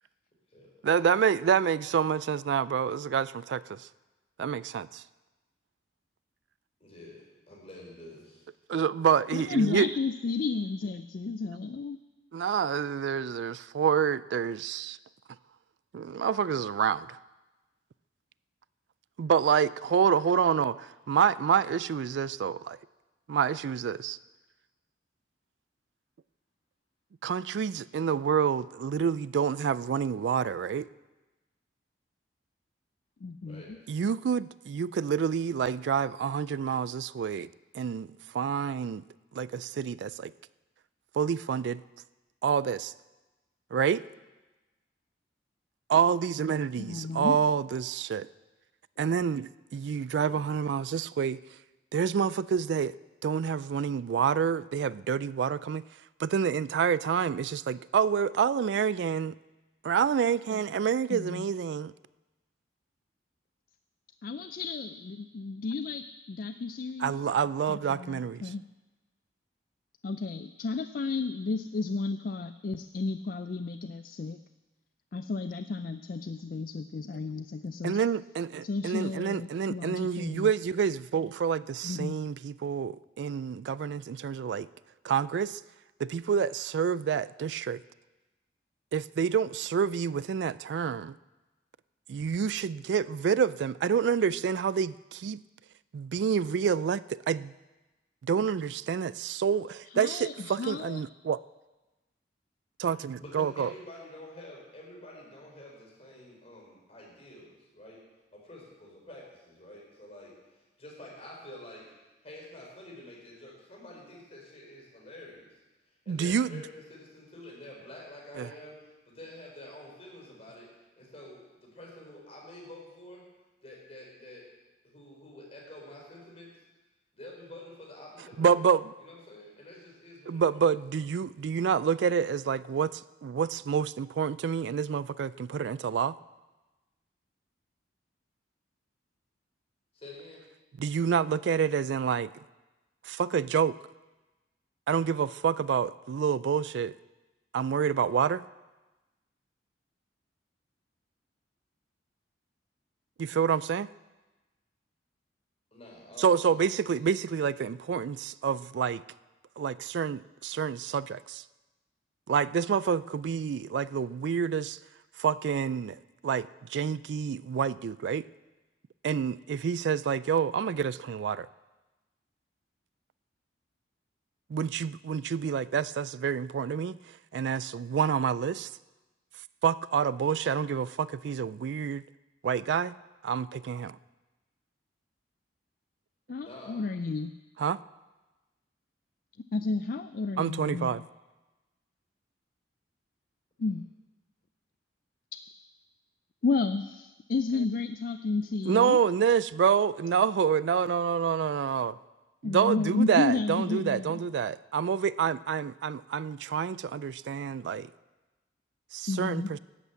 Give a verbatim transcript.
That that make that makes so much sense now, bro. This guy's from Texas. That makes sense. Yeah, I'm glad it does. But he, he city in Texas. Hello. Nah, there's there's Fort. There's motherfuckers is around. But like, hold on, hold on. No, my my issue is this though. Like, my issue is this. Countries in the world literally don't have running water, right? Right. You could you could literally like drive a hundred miles this way and find like a city that's like fully funded, all this, right? All these amenities, mm-hmm. all this shit. And then you drive a hundred miles this way, there's motherfuckers that don't have running water, they have dirty water coming, but then the entire time it's just like, oh, we're all American. We're all American. America's amazing. I want you to, do you like docuseries? I, lo- I love documentaries. Okay. okay, try to find, this is one called, Is Inequality Making Us Sick? I feel like that kind of touches base with this argument. It's like a social, and then and, and, and then and then and then and then you, you guys you guys vote for like the mm-hmm. same people in governance in terms of like Congress, the people that serve that district. If they don't serve you within that term, you should get rid of them. I don't understand how they keep being reelected. I don't understand that. So that shit fucking un- what? Talk to me. But go go. Everybody don't have everybody don't have the same um ideals, right? Or principles or practices, right? So like, just like I feel like, hey, it's not funny to make that joke. Somebody thinks that shit is hilarious. And do you American citizen too, and they're black like I yeah. am, but they have their own feelings about it. And so the person who I may vote for, that that that who who would echo my sentiments, they'll be voting for the opposite. But person, but you know what I'm saying? And that's just is. But but do you do you not look at it as like what's what's most important to me, and this motherfucker can put it into law? Say again? Do you not look at it as in like, fuck a joke? I don't give a fuck about little bullshit. I'm worried about water. You feel what I'm saying? No. So so basically basically like the importance of like like certain certain subjects. Like this motherfucker could be like the weirdest fucking like janky white dude, right? And if he says like, yo, I'm gonna get us clean water, wouldn't you wouldn't you be like, that's that's very important to me and that's one on my list? Fuck all the bullshit. I don't give a fuck if he's a weird white guy. I'm picking him. How old are you? Huh? I said, how old are you? I'm twenty-five. Hmm. Well, it's been great talking to you. No, Nish, bro. No, no, no, no, no, no, no. Don't do that. Don't do that. Don't do that. I'm over. I'm. I'm. I'm. I'm trying to understand like certain. Mm-hmm. Pers-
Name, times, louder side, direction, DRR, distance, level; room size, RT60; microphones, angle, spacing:
voice 1, 0.8-3.8 4.4-5.0 8.7-9.9 12.3-15.0 15.9-17.1 19.2-22.8 23.3-24.2 27.2-30.9 33.9-37.5 37.7-38.1 38.3-39.0 39.3-40.3 41.2-41.8 42.4-42.9 43.7-44.0 45.9-48.3 49.0-51.4 51.9-53.0 53.2-55.8 56.2-59.3 59.8-61.9 67.0-68.4 77.8-84.7 85.0-85.6 86.0-87.8 88.9-91.1 92.1-95.4 95.9-97.5 98.3-101.4 102.8-103.7 116.1-116.6 118.4-118.5 128.4-128.8 130.3-136.2 140.8-142.3 143.1-143.8 144.9-146.9 147.5-148.4 153.2-153.9 156.2-159.0 159.6-161.4 162.3-164.8 165.2-166.0 166.2-168.2 169.0-171.5 174.5-177.0 177.3-178.7 179.6-182.0 182.4-182.9 183.2-184.0 187.6-187.8 190.4-191.0 198.7-202.0 202.4-207.9 208.9-209.4, right 7 dB, 75° right, 19 dB, 0.3 m, -27 dB
voice 2, 6.8-8.4 33.5-33.7 46.7-47.0 50.1-50.4 103.2-108.0 108.3-110.3 110.8-111.8 112.2-115.5 116.0-118.8 119.1-120.7 121.0-123.2 123.6-124.4 124.8-126.5 127.1-128.5 129.0-130.6 139.9-140.4 155.7-157.2 157.5-158.0 186.4-186.8, left 1 dB, 35° left, -2 dB, 4.5 m, -48 dB
voice 3, 9.3-12.0 33.2-33.8 46.8-47.3 61.1-61.5 64.2-67.2 67.7-68.6 70.0-74.4 75.1-78.1 78.6-80.5 81.8-82.2 99.8-101.0 186.3-187.3 189.5-191.1 193.6-193.8 195.3-195.4 196.4-199.0 202.4-204.2 209.1-209.5, left 4 dB, 50° left, 11 dB, 0.4 m, -32 dB
12.0 x 8.3 x 8.2 m, 1.1 s
head